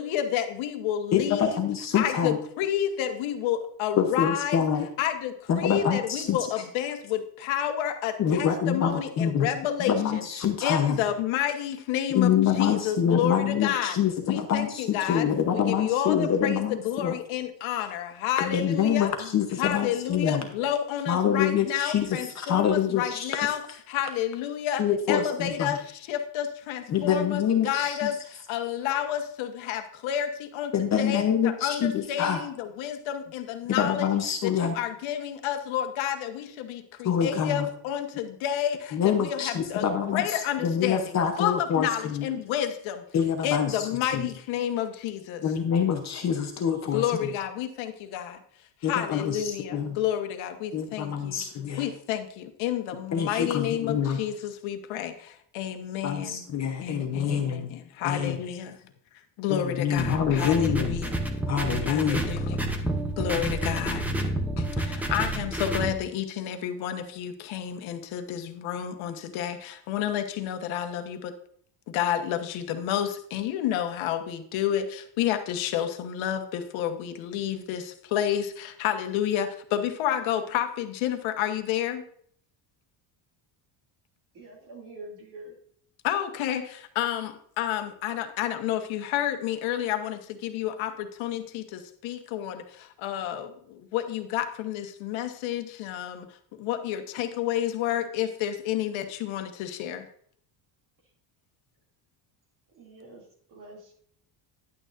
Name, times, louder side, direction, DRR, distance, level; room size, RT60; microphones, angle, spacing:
voice 1, 0.0-1.6 1.9-4.6 5.0-10.2 10.6-14.0 14.3-15.3 15.5-19.3 19.6-23.6 23.9-34.1 34.4-43.0 43.4-45.4 46.9-48.4 48.9-51.4 51.8-56.4 56.8-58.8 59.4-61.1 61.9-62.6 63.2-64.0 64.6-71.3 71.9-82.0 86.0-100.1, left 10 dB, 75° left, 7 dB, 1.2 m, -30 dB
voice 2, 1.1-2.4 4.0-4.9 5.5-6.4 8.2-9.5 9.8-11.0 12.1-17.1 18.4-20.4 21.1-23.3 24.8-25.8 26.9-28.1 30.7-32.4 33.8-34.7 37.0-37.7 38.9-42.3 43.1-43.9 44.1-44.3 45.4-47.0 48.8-50.0 50.7-51.9 53.1-54.2 56.0-57.7 58.0-58.4 59.5-61.0 61.5-62.2, left 8 dB, 35° left, 4 dB, 0.8 m, -26 dB
sound 1, 60.0-65.9, right 1 dB, 5° right, 0.6 m, -29 dB
voice 3, 84.3-85.6 102.7-103.9, right 2 dB, 40° right, -1 dB, 2.6 m, -45 dB
10.5 x 9.0 x 2.5 m, 0.62 s
cardioid pair, 180°, 47 cm